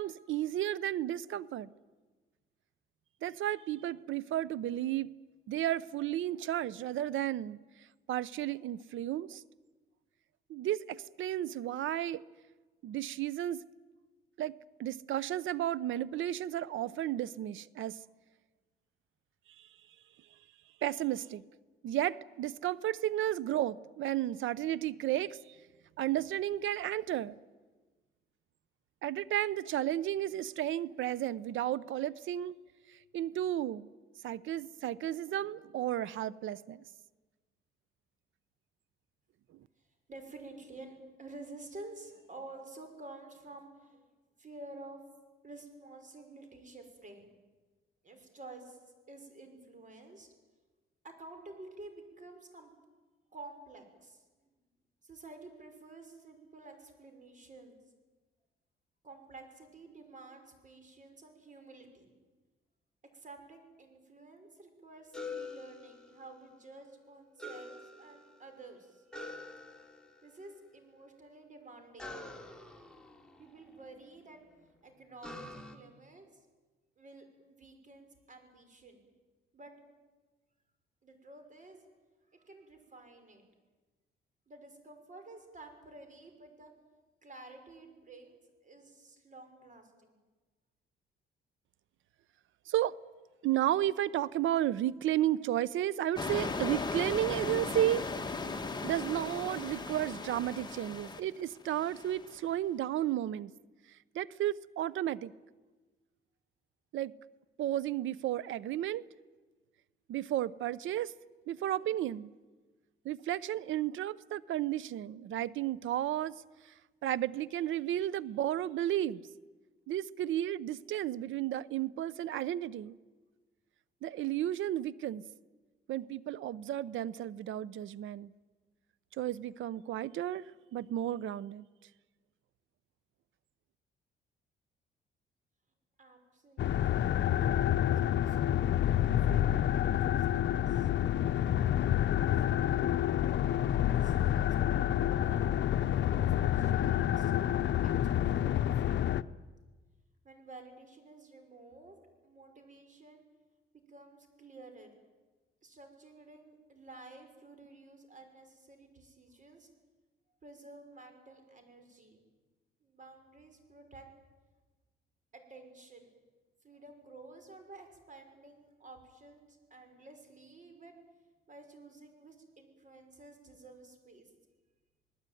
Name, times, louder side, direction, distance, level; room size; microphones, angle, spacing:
voice 1, 0.0-1.7 3.2-5.1 5.5-7.6 8.1-9.4 10.5-12.2 12.8-13.6 14.4-14.5 14.8-18.0 20.8-21.4 21.8-25.4 26.0-27.4 29.0-32.6 33.1-33.9 34.2-36.8 92.7-92.9 93.4-98.0 98.8-103.5 104.1-105.3 106.9-107.1 107.6-109.0 110.1-111.1 111.5-112.3 113.0-116.3 117.0-119.2 119.9-122.9 124.0-125.2 125.9-128.3 129.2-130.4 130.7-131.6, right 12 dB, 75° right, 0.8 m, -33 dB
voice 2, 39.8-44.1 44.4-45.0 45.4-47.3 48.0-50.3 51.0-52.7 53.3-54.5 55.0-57.8 59.0-62.1 63.1-69.2 70.2-72.1 73.4-74.4 74.8-76.5 77.0-79.0 79.5-79.7 81.0-81.8 82.3-83.4 84.5-86.7 87.2-90.2 136.0-138.7 139.2-140.9 142.2-142.7 143.2-143.3 143.8-149.1 150.2-152.0 152.2-153.2 153.9-154.9 155.6-159.7 160.4-162.2 162.8-164.1 165.3-166.1 166.6-170.9 171.5-174.3, right 2 dB, 40° right, 6.0 m, -52 dB
sound 1, 65.1-66.6 67.4-68.6 69.1-70.4 72.0-74.1 75.2-75.8, left 2 dB, 5° left, 3.4 m, -46 dB
sound 2, 96.1-102.3, left 3 dB, 20° left, 2.1 m, -37 dB
sound 3, 136.6-149.2, left 11 dB, 65° left, 0.8 m, -28 dB
27.5 x 19.5 x 9.2 m
cardioid pair, 90°, 20 cm